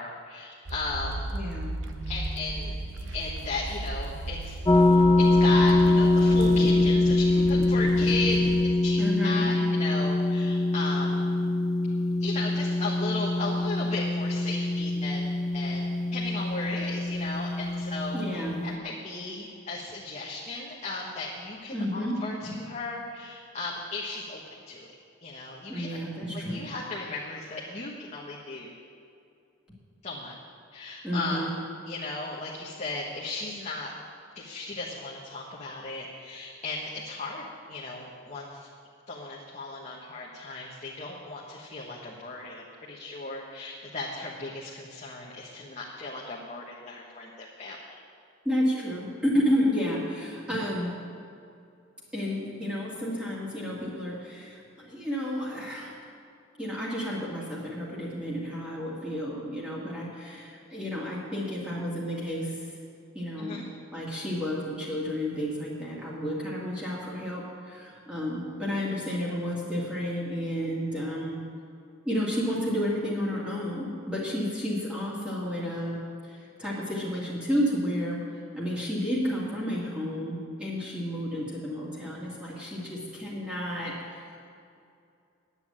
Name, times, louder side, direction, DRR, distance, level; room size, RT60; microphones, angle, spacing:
voice 1, 0.0-1.3 2.1-2.7 3.1-11.3 12.2-24.4 24.7-24.9 25.2-26.0 26.3-28.7 30.0-30.3 30.7-31.5 31.9-33.9 34.3-38.7 39.1-48.0 63.4-63.6, left 3 dB, 35° left, -4 dB, 1.2 m, -36 dB
sound 1, 0.7-8.7, right 2 dB, 65° right, 0.9 m, -36 dB
voice 2, 1.3-1.8 9.0-9.5 18.1-18.6 21.7-22.1 22.5-22.6 25.7-26.6 31.0-31.5 48.4-50.9 52.1-56.0 56.6-62.7 63.1-71.4 72.0-76.0 76.3-78.2 78.5-84.3, equal, 5° right, -6 dB, 2.3 m, -31 dB
sound 2, 4.7-18.8, left 2 dB, 20° left, 0.4 m, -24 dB
9.7 x 8.2 x 8.7 m, 2.5 s
head